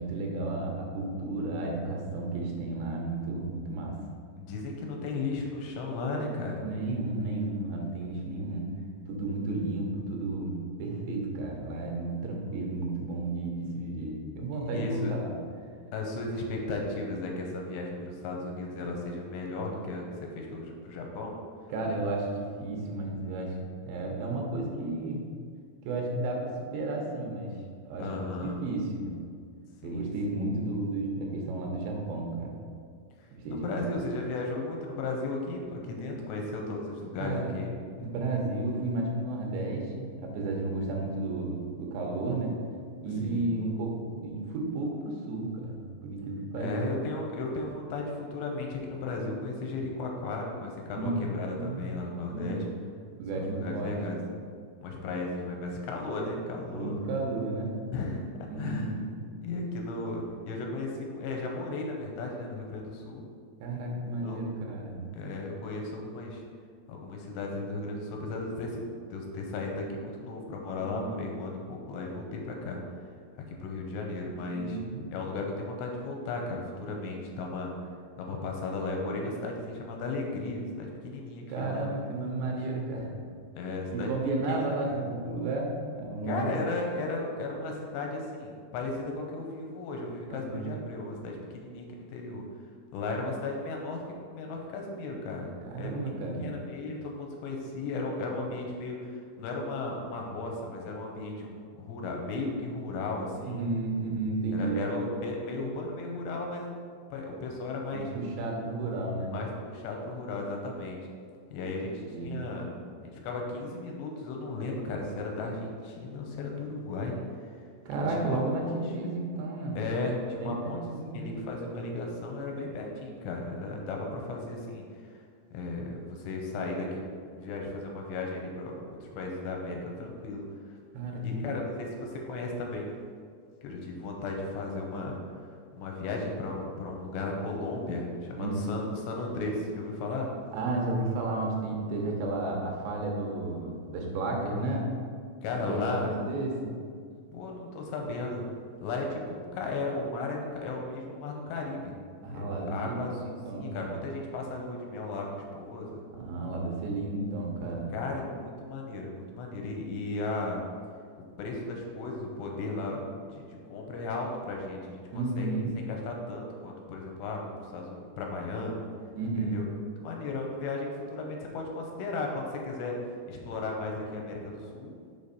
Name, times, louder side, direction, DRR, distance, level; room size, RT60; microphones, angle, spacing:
voice 1, 0.0-4.0 6.3-8.7 9.1-15.3 21.7-23.6 23.8-25.2 25.8-27.5 27.9-28.1 28.6-29.2 29.8-32.5 33.3-33.8 37.2-37.5 38.0-42.6 43.0-46.8 50.9-51.9 52.3-52.8 53.1-54.2 56.7-57.8 58.5-59.2 63.6-65.0 70.8-71.3 74.5-75.1 81.5-83.1 83.9-86.6 90.3-90.8 95.6-96.5 103.3-104.8 107.9-109.3 112.1-112.4 117.9-119.8 120.4-121.2 130.9-131.4 138.4-138.7 140.5-144.9 145.5-146.7 152.2-153.9 156.1-157.9 165.1-165.8 169.1-169.7, right 2 dB, 85° right, 0 dB, 3.3 m, -32 dB
voice 2, 4.4-6.6 14.5-15.1 15.9-21.4 28.0-28.6 29.8-30.1 33.5-37.7 38.0-38.1 43.2-43.5 46.6-52.6 53.3-54.2 54.8-57.0 57.9-58.2 58.6-58.9 59.4-63.2 64.2-64.4 65.1-66.4 66.9-72.8 73.5-74.8 75.1-77.7 78.2-82.0 82.5-82.8 83.5-84.1 84.5-85.0 86.3-92.4 92.9-94.0 94.3-96.1 96.4-103.7 104.5-106.7 107.1-108.1 109.3-111.0 111.5-112.7 113.1-117.2 117.4-117.5 118.1-118.7 119.8-120.8 121.1-125.1 125.5-127.0 127.4-130.4 131.2-132.9 133.6-140.3 145.4-146.1 147.3-148.4 148.8-152.0 152.3-156.0 157.9-160.6 161.4-163.4 163.7-168.9 169.4-169.6 170.0-172.9 173.3-174.9, left 3 dB, 80° left, 1 dB, 2.9 m, -35 dB
7.0 x 5.1 x 4.1 m, 2.1 s
omnidirectional pair, 5.2 m